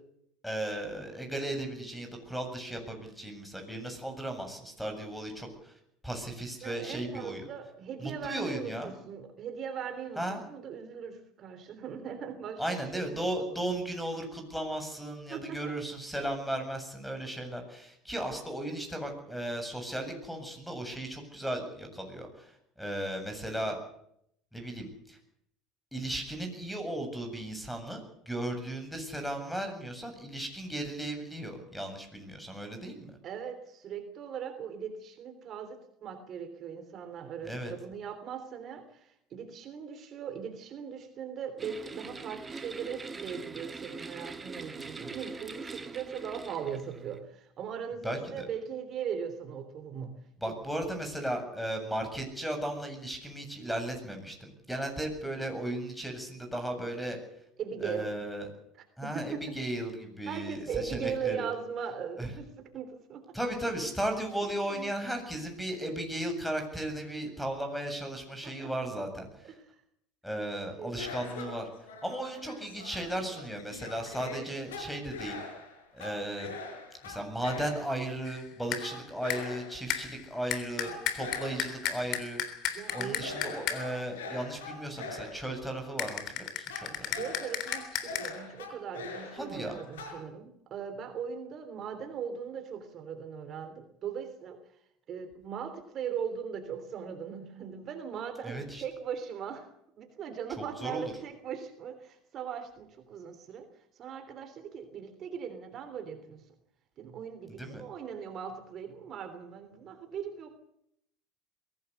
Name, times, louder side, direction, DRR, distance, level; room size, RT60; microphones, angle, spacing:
voice 1, 0.4-5.7 6.0-7.5 8.0-8.9 10.2-10.4 12.6-23.8 24.5-25.2 25.9-33.2 37.4-37.7 48.0-48.5 50.4-57.2 57.8-58.5 59.0-61.4 62.2-62.3 63.3-69.6 70.2-71.7 72.0-75.4 75.9-76.5 77.0-82.4 82.9-87.2 89.3-89.8 98.4-98.8 100.6-101.1 107.6-107.8, right 1 dB, ahead, 7 dB, 7.7 m, -36 dB
voice 2, 6.6-13.3 15.3-15.6 33.2-50.2 50.5-50.6 57.6-58.1 59.0-59.5 60.3-63.3 64.7-64.9 68.4-68.7 69.4-69.6 70.8-70.9 82.7-83.5 87.0-94.6 95.1-99.7 100.0-103.7 104.0-106.4 107.0-110.6, right 7 dB, 50° right, 8 dB, 3.3 m, -39 dB
sound 1, 41.6-47.2, right 4 dB, 20° right, 1.9 m, -43 dB
sound 2, 71.0-78.2 78.8-80.0 80.8-81.9 82.9-85.7 86.7-90.2, left 3 dB, 85° left, 5.4 m, -43 dB
sound 3, 78.2-78.5 78.7-78.9 79.3-79.6 79.9-84.0 86.0-88.3, left 9 dB, 60° left, 3.4 m, -35 dB
22.5 x 17.0 x 8.3 m, 0.73 s
hypercardioid pair, 80°, 0 cm